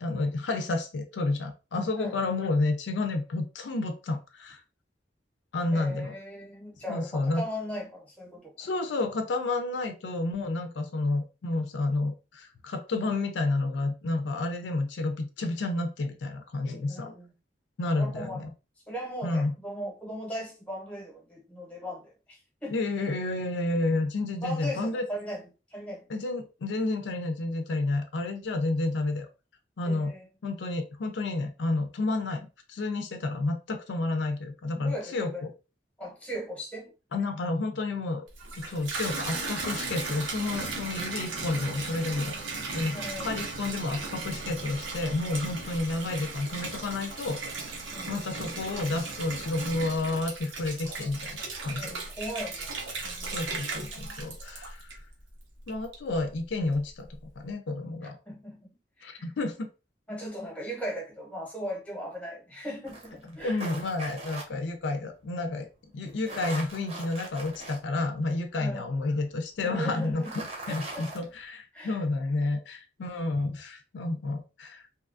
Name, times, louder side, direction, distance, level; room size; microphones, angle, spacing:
voice 1, 0.0-4.6 5.5-6.1 6.9-7.4 8.6-17.2 17.8-18.5 19.2-19.5 22.7-25.1 26.1-29.3 29.8-30.1 30.4-35.5 37.1-38.2 38.6-42.4 42.7-47.4 48.1-51.9 53.2-55.0 55.7-57.1 57.4-58.2 59.0-59.7 63.4-65.7 65.9-70.2 70.7-74.8, left 2 dB, 70° left, 0.4 m, -30 dB
voice 2, 5.7-8.7 16.9-17.3 17.9-18.4 18.9-22.8 24.4-25.4 25.7-26.1 29.8-30.3 34.7-35.4 36.0-36.9 42.9-43.4 47.9-48.7 51.8-52.7 53.0-53.4 53.8-54.2 58.0-59.2 60.1-63.7 68.6-68.9 69.6-70.4 70.9-71.3 71.7-72.0, equal, 5° left, 0.7 m, -38 dB
Water tap faucet / Bathtub (filling or washing), 38.3-55.2 55.7-56.3, right 3 dB, 90° right, 0.8 m, -36 dB
sound 1, 62.9-64.4 66.1-67.8 68.3-68.4 70.0-71.2, right 2 dB, 35° right, 0.7 m, -40 dB
2.7 x 2.3 x 2.4 m
head